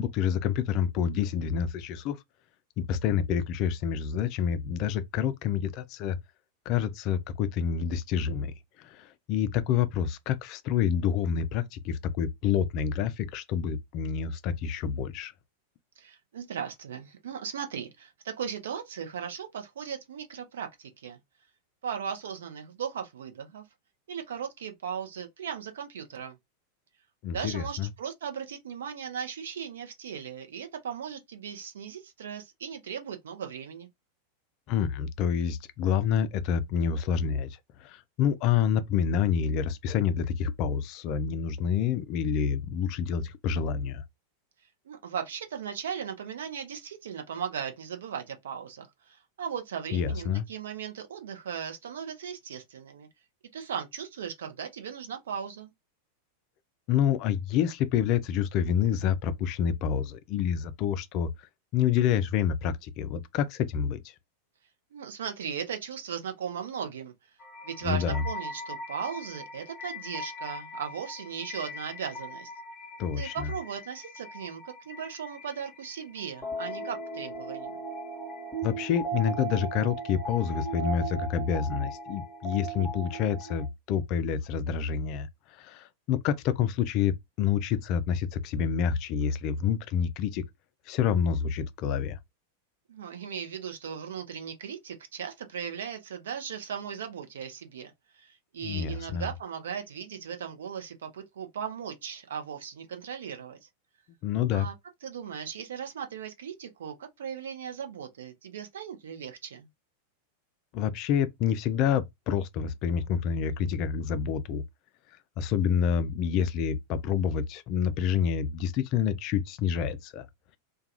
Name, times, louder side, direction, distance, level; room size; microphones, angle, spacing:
voice 1, 0.0-2.2 2.8-6.2 6.7-15.3 27.2-27.9 34.7-44.0 49.9-50.4 56.9-61.3 61.7-64.1 67.8-68.2 73.0-73.5 78.6-90.4 90.9-92.2 98.6-99.3 104.2-104.7 110.7-114.6 115.4-120.3, left 8 dB, 40° left, 0.3 m, -28 dB
voice 2, 16.0-21.2 21.8-23.6 24.1-26.4 27.3-33.9 44.9-53.1 53.5-55.7 64.9-67.1 67.6-72.5 73.2-77.8 92.9-103.7 104.5-104.7 105.0-109.7, right 7 dB, 60° right, 0.6 m, -37 dB
sound 1, 67.4-83.7, right 2 dB, 15° left, 0.8 m, -38 dB
2.2 x 2.2 x 2.7 m
figure-of-eight pair, 90°, 0 cm